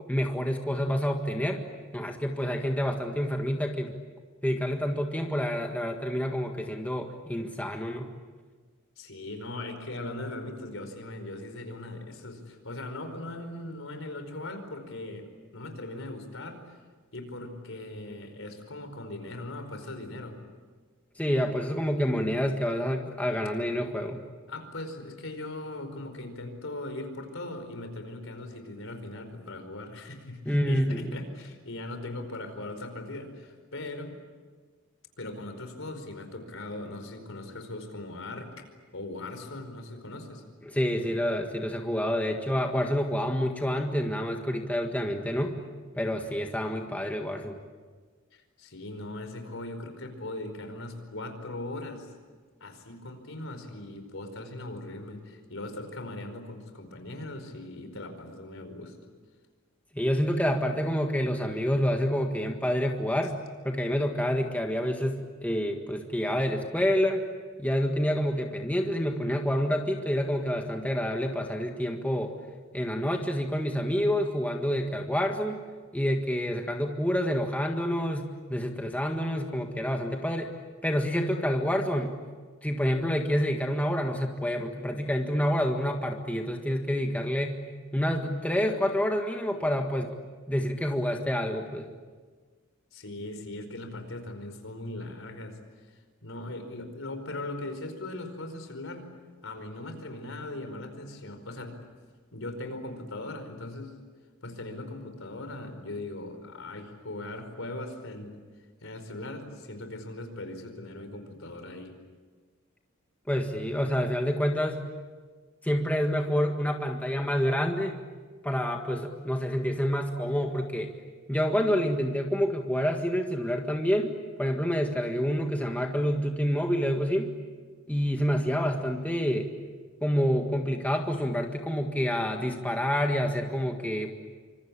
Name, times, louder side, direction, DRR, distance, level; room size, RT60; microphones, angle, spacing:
voice 1, 0.1-1.6 1.9-3.9 4.4-8.1 21.1-24.2 30.4-31.1 40.6-45.6 45.9-47.6 59.9-63.3 63.6-67.2 67.6-72.3 72.7-75.6 75.9-80.5 80.8-82.1 82.6-87.6 87.9-90.1 90.5-91.9 113.3-114.8 115.6-118.0 118.4-120.9 121.3-124.1 124.4-127.3 127.9-129.5 130.0-134.1, equal, 5° left, 3 dB, 1.7 m, -28 dB
voice 2, 9.0-16.6 17.1-20.3 24.5-34.1 35.2-38.7 38.9-40.4 48.3-52.1 52.6-59.0 92.9-95.6 95.9-99.1 99.4-101.7 102.3-103.9 104.4-108.4 108.8-112.0, left 2 dB, 65° left, 7 dB, 4.9 m, -39 dB
26.5 x 26.0 x 8.7 m, 1.5 s
head